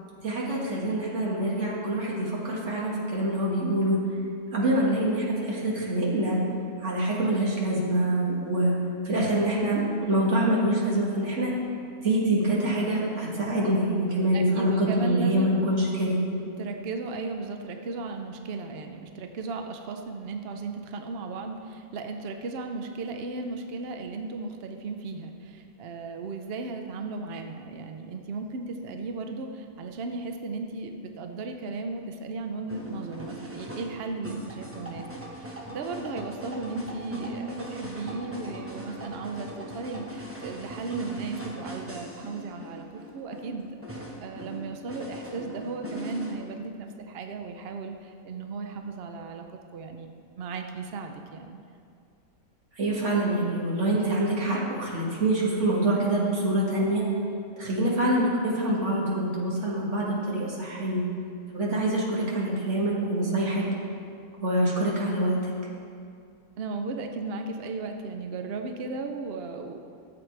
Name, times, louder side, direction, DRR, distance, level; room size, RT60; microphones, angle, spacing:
voice 1, 0.2-4.0 4.5-6.4 6.8-8.8 9.0-11.5 12.0-16.2 52.8-57.1 57.6-61.0 61.5-63.7 64.4-65.4, right 1 dB, 45° right, -4 dB, 2.0 m, -25 dB
voice 2, 9.2-9.5 14.3-15.6 16.6-35.1 35.3-49.5 49.7-50.1 50.4-51.6 66.6-69.8, right 3 dB, 70° right, 5 dB, 0.5 m, -35 dB
sound 1, 32.7-46.3, right 1 dB, 10° right, 0.9 m, -40 dB
14.0 x 7.8 x 3.3 m, 2.4 s
omnidirectional pair, 1.8 m